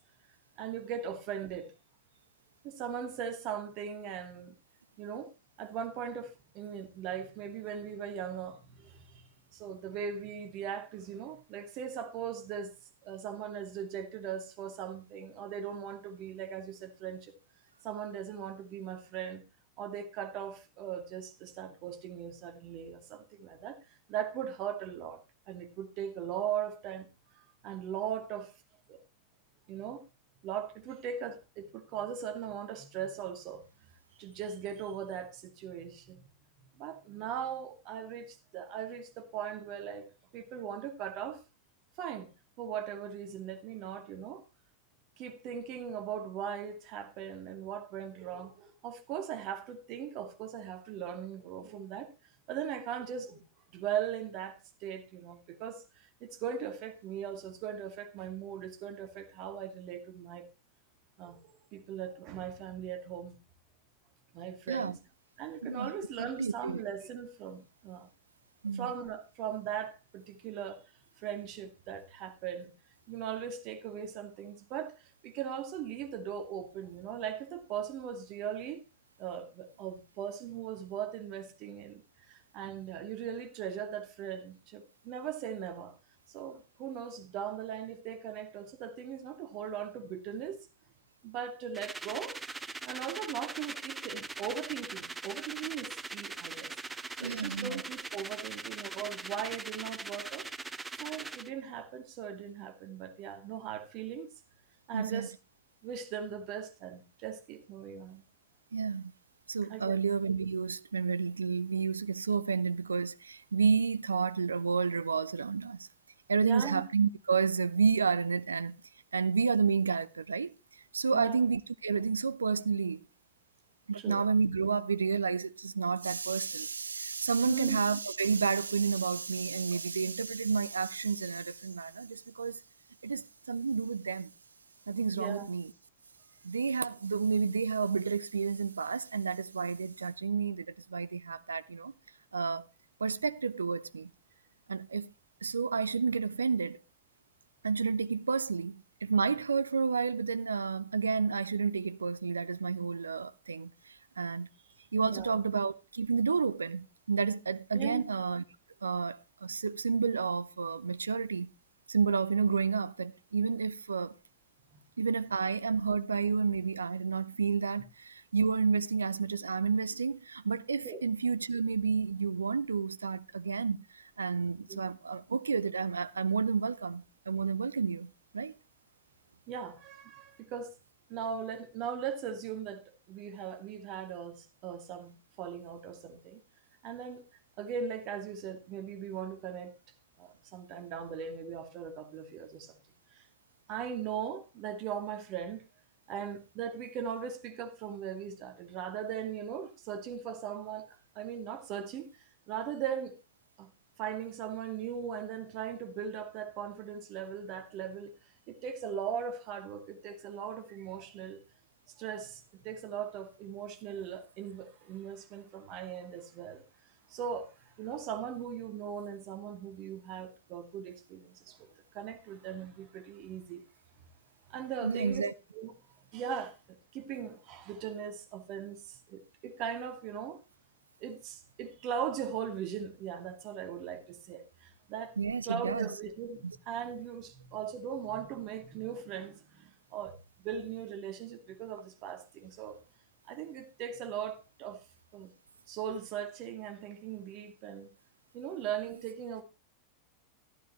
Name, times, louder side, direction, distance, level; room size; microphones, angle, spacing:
voice 1, 0.6-1.7 2.6-4.6 5.0-5.3 5.6-9.3 9.5-12.7 13.0-17.4 17.8-19.4 19.8-23.8 24.1-27.1 27.3-28.5 28.9-29.0 29.7-30.0 30.4-33.6 34.2-36.2 36.7-41.4 42.0-42.3 42.6-44.4 45.2-52.1 52.5-53.4 53.7-60.5 61.2-63.4 64.3-65.0 65.4-68.1 68.7-70.8 71.2-72.7 73.1-78.8 79.2-82.0 82.3-85.9 86.3-90.7 91.2-92.4 92.8-100.5 100.9-104.3 104.9-105.3 105.8-108.3 109.7-110.0 116.4-116.8 121.1-121.4 123.9-124.3 127.5-127.8 129.7-129.8 135.2-135.5 155.0-155.5 157.7-158.0 164.7-164.8 170.8-171.0 174.7-174.8 179.5-180.8 181.1-186.4 186.8-187.2 187.6-189.7 190.2-192.8 193.1-193.3 193.7-195.7 196.1-202.1 202.5-203.2 203.6-203.7 204.0-208.1 208.5-211.4 212.0-216.6 217.1-223.6 224.5-225.3 225.5-225.7 226.1-230.4 231.0-235.2 235.4-242.8 243.3-244.8 245.1-245.3 245.7-247.9 248.3-249.4, right 8 dB, 40° right, 2.2 m, -39 dB
voice 2, 64.7-65.0 65.6-65.9 66.2-66.8 68.6-68.9 97.2-97.8 104.9-105.3 108.7-109.1 109.5-115.9 116.3-118.8 119.1-120.5 120.9-123.0 123.9-132.6 133.0-134.3 134.9-135.7 136.4-141.9 142.3-142.7 143.0-144.1 144.7-145.1 145.4-146.8 147.6-154.5 154.9-158.4 158.8-161.5 161.9-164.1 165.0-178.5 224.8-225.3 235.2-235.9 236.4-236.6, right 5 dB, 75° right, 0.5 m, -30 dB
sound 1, 91.7-101.5, right 3 dB, 10° right, 0.7 m, -41 dB
13.5 x 11.5 x 3.1 m
figure-of-eight pair, 90°, 0 cm